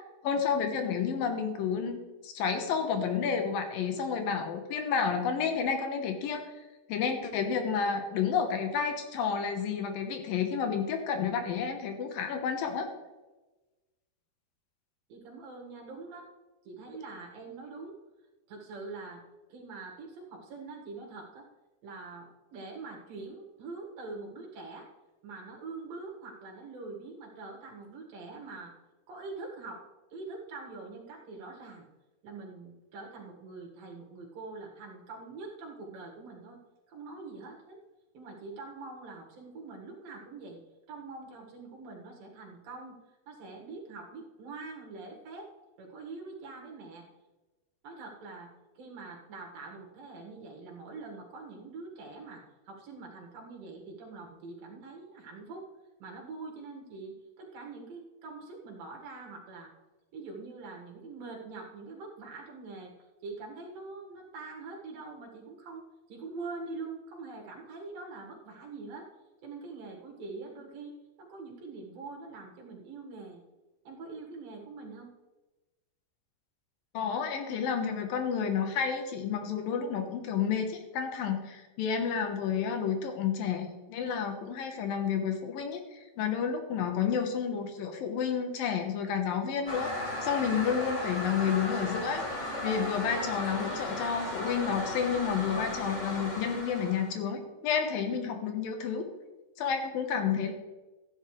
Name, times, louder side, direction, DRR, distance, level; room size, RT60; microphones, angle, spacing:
voice 1, 0.2-2.0 2.2-6.4 6.9-12.9 76.9-99.0 99.6-100.5, left 7 dB, 70° left, 6 dB, 2.7 m, -30 dB
voice 2, 15.1-16.3 16.7-18.0 18.5-19.2 19.5-21.5 21.8-24.9 25.2-28.7 29.1-29.8 30.1-31.9 32.2-36.6 36.9-37.8 38.1-40.6 40.9-43.0 43.3-45.5 45.8-47.1 47.8-55.7 56.0-59.7 60.1-62.9 63.2-69.1 69.4-73.4 73.9-75.1, right 3 dB, 65° right, 0 dB, 3.4 m, -44 dB
Toilet flush, 89.7-97.1, left 1 dB, 40° left, 1.0 m, -36 dB
13.5 x 10.5 x 3.3 m, 1.1 s
omnidirectional pair, 4.6 m